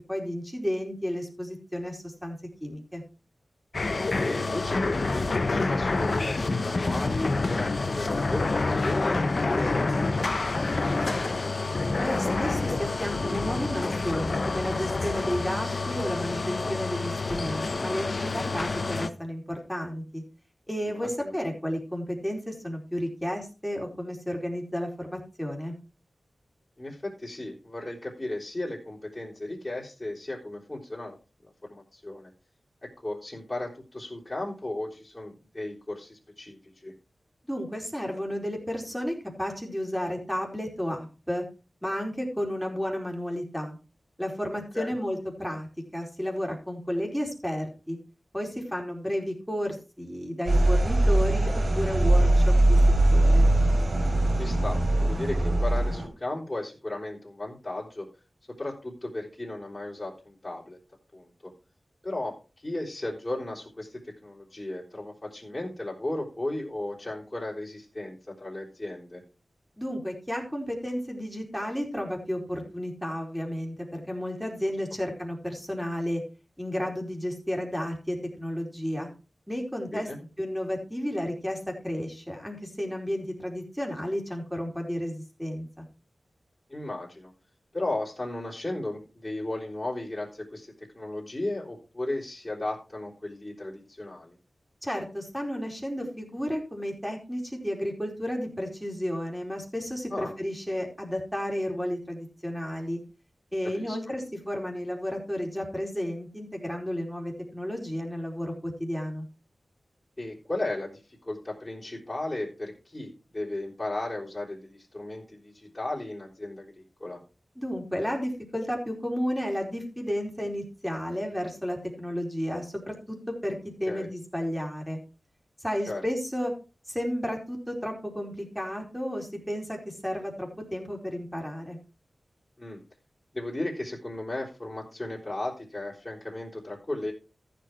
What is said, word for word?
poi di incidenti e l'esposizione a sostanze chimiche. Invece le infezioni superficiali durante l'operazione Ora spesso si affiancano nuove mansioni come la gestione dei dati o la manutenzione degli strumenti, ma le attività pratiche restano importanti. E vuoi sapere quali competenze sono più richieste o come si organizza la formazione? In effetti sì, vorrei capire sia le competenze richieste sia come funziona la la formazione. Ecco, si impara tutto sul campo o ci sono dei corsi specifici? Dunque, servono delle persone capaci di usare tablet o app, ma anche con una buona manualità. La Ok, formazione è molto pratica, si lavora con colleghi esperti, poi si fanno brevi corsi dai fornitori oppure workshop di settore. ci sta. Devo dire che imparare sul campo è sicuramente un vantaggio, soprattutto per chi non ha mai usato un tablet, appunto. Però chi si aggiorna su queste tecnologie trova facilmente lavoro poi o c'è ancora resistenza tra le aziende? Dunque, chi ha competenze digitali trova più opportunità, ovviamente, perché molte aziende Ok, cercano personale in grado di gestire dati e tecnologia. Nei contesti bene. più innovativi la richiesta cresce, anche se in ambienti tradizionali c'è ancora un po' di resistenza. Immagino. Però stanno nascendo dei ruoli nuovi grazie a queste tecnologie oppure si adattano a quelli tradizionali? Certo, stanno nascendo figure come i tecnici di agricoltura di precisione, ma spesso si Ah, preferisce adattare i ruoli tradizionali e inoltre capisco. si formano i lavoratori già presenti, integrando le nuove tecnologie nel lavoro quotidiano. E qual è la difficoltà principale per chi deve imparare a usare degli strumenti digitali in azienda agricola? Dunque, la difficoltà più comune è la diffidenza iniziale verso la tecnologia, soprattutto per chi teme di Ok, sbagliare. Sai, certo. spesso sembra tutto troppo complicato o si pensa che serva troppo tempo per imparare. Mm. Devo dire che secondo me formazione pratica e affiancamento tra colleghi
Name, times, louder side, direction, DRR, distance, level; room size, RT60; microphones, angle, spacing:
voice 1, 0.1-3.0 11.9-20.2 20.7-25.7 37.5-41.4 41.8-43.8 44.2-45.7 45.9-48.0 48.3-52.8 53.1-53.5 69.8-76.2 76.6-79.1 79.5-80.1 80.4-85.9 94.8-103.0 103.5-109.2 117.6-125.0 125.6-126.5 126.9-131.8, equal, ahead, 1 dB, 4.5 m, -32 dB
sound 1, 3.7-19.1, left 3 dB, 55° left, 1.0 m, -28 dB
voice 2, 4.2-10.4 10.7-11.5 16.5-16.7 20.9-21.3 26.8-31.2 31.4-32.3 33.0-36.9 44.7-44.9 54.3-58.1 58.6-60.8 61.1-61.5 62.0-69.2 79.9-80.2 86.7-87.3 87.7-94.4 100.1-100.3 103.7-104.0 110.2-117.2 123.9-124.1 125.9-126.0 132.6-132.8 133.3-137.1, left 2 dB, 25° left, -6 dB, 4.0 m, -35 dB
sound 2, 50.5-56.1, right 1 dB, 65° right, 3.6 m, -21 dB
14.5 x 6.9 x 4.6 m, 0.32 s
wide cardioid pair, 80°, 0 cm